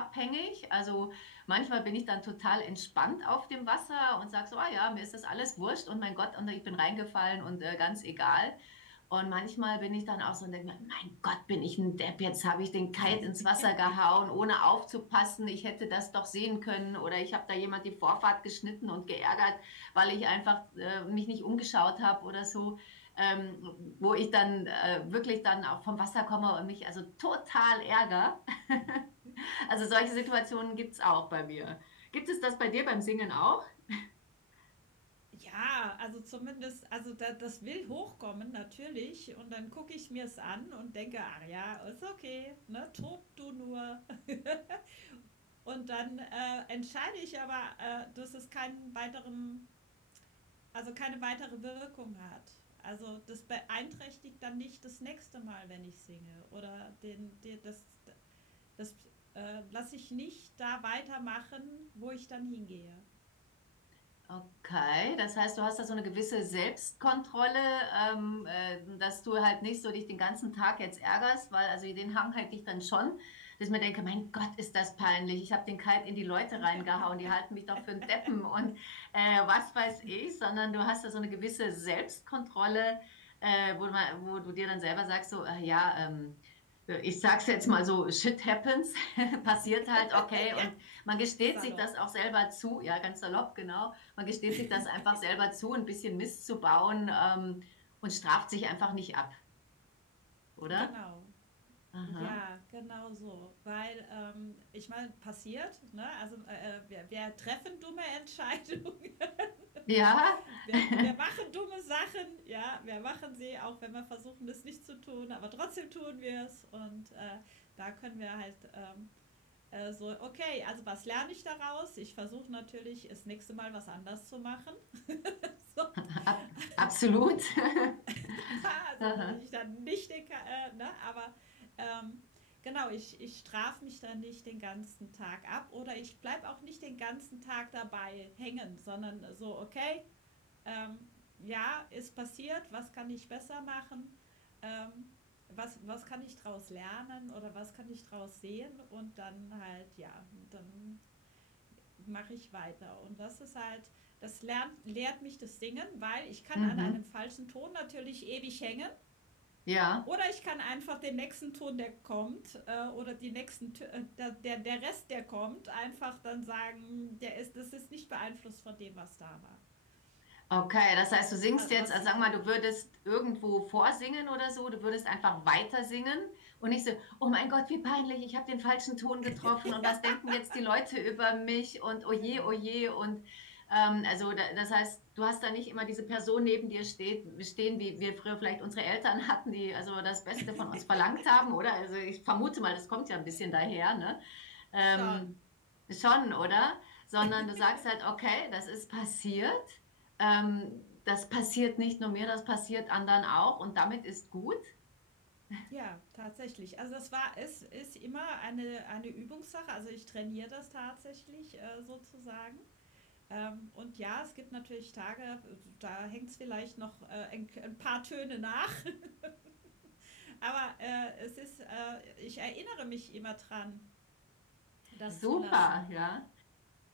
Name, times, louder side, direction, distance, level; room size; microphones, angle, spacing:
voice 1, 0.0-29.1 29.4-34.1 64.3-86.3 86.9-90.7 91.1-97.6 98.0-99.3 100.6-100.9 101.9-102.4 109.9-111.2 126.1-126.5 126.8-128.0 128.3-128.6 129.0-129.4 156.5-157.0 159.7-160.1 170.5-195.3 195.9-199.7 200.2-204.6 205.5-205.7 225.1-226.4, left 5 dB, 60° left, 0.4 m, -32 dB
voice 2, 35.3-45.3 45.7-49.6 50.7-57.8 58.8-58.9 59.3-63.0 76.5-76.8 77.2-77.3 77.7-77.8 78.2-78.3 90.1-90.7 91.5-91.8 94.5-94.8 100.7-101.3 102.1-109.7 110.7-119.1 119.7-126.9 128.2-134.9 135.1-140.0 140.7-141.0 141.4-144.1 144.6-145.1 145.5-151.0 152.0-159.0 160.1-169.6 171.5-171.9 172.2-172.4 177.8-178.0 179.2-180.6 182.2-182.6 190.4-190.6 193.3-193.6 194.8-195.3 197.2-197.4 197.7-197.8 205.7-212.6 212.9-219.3 220.0-223.8 224.9-225.8, right 4 dB, 35° right, 0.3 m, -42 dB
2.8 x 2.0 x 2.8 m
head